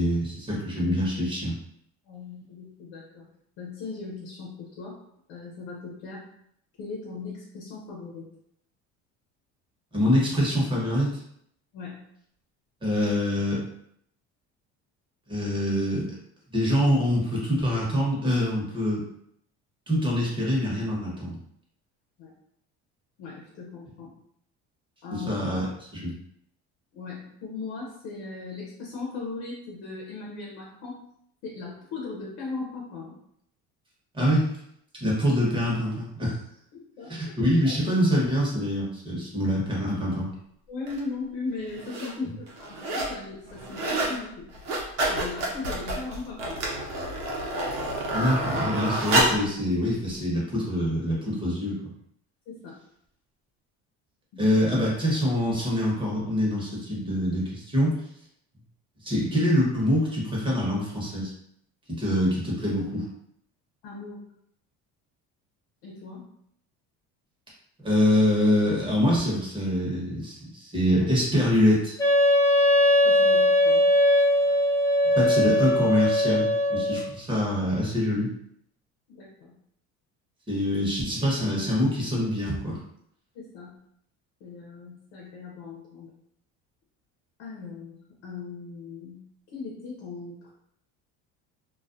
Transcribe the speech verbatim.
Et c'est ça que j'aime bien chez les chiens. D'accord. Bah, tiens, j'ai une question pour toi. Euh, ça va te plaire. Quelle est ton expression favorite? Mon expression favorite, Ouais. euh, euh, des gens, on peut tout en attendre, euh, on peut tout en espérer, mais rien en attendre. Ouais. Ouais, je te comprends. Je trouve Euh, ça, ça, je- ouais, pour moi, c'est euh, l'expression favorite de Emmanuel Macron, c'est la poudre de perlimpinpin. Ah oui, la poudre de perlimpinpin. Oui, mais je sais pas d'où ça vient, ça d'ailleurs, ce, ce mot-là, perlimpinpin. Ouais, moi non plus, mais ça s'écoute. En fait, ça, ça s'écoute. C'est la poudre de perlimpinpin. Ah, ah, c'est vrai que c'est, oui, c'est la poudre, la poudre aux yeux, quoi. C'est ça. Euh, ah bah tiens, si on, si on est encore, on est dans ce type de, de questions, c'est quel est le mot que tu préfères dans la langue française, qui te, qui te plaît beaucoup? Amour. Et toi? Euh, alors moi, c'est, c'est, c'est esperluette. Ça signifie quoi? En fait, c'est le E commercial. Aussi, je trouve ça assez joli. D'accord. C'est, je sais pas, c'est un, c'est un mot qui sonne bien, quoi. C'est ça. C'est euh, c'est agréable à entendre. Alors, euh, quel était ton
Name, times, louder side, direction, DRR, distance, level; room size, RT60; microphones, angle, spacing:
voice 1, 0.0-1.6 9.9-11.2 12.8-13.6 15.3-16.1 16.5-19.0 19.9-21.4 25.1-26.1 34.1-34.5 35.0-36.4 37.1-40.3 48.1-51.8 54.4-58.0 59.0-61.3 61.9-63.1 67.8-71.9 75.2-78.3 80.5-82.8, equal, 15° right, -4 dB, 1.1 m, -25 dB
voice 2, 2.1-3.3 3.6-5.0 5.3-6.2 6.8-8.3 11.7-12.0 22.2-22.3 23.2-24.1 25.0-25.3 26.9-31.0 31.4-33.2 36.7-37.2 37.6-37.7 40.7-44.5 45.1-46.6 52.5-52.8 54.3-54.6 63.8-64.2 65.8-66.3 73.0-73.8 79.1-79.5 83.3-83.7 84.4-86.1 87.4-87.9 88.2-89.2 89.5-90.5, left 4 dB, 90° left, -3 dB, 0.8 m, -38 dB
sound 1, 40.9-41.0 41.7-42.1 42.5-43.2 43.5-44.2 44.5-49.5 50.1-50.2, right 1 dB, 90° right, 0.8 m, -28 dB
Wind instrument woodwind instrument, 72.0-77.1, left 1 dB, 10° left, 0.4 m, -20 dB
2.4 x 2.2 x 2.6 m, 0.72 s
supercardioid pair, 100°, 34 cm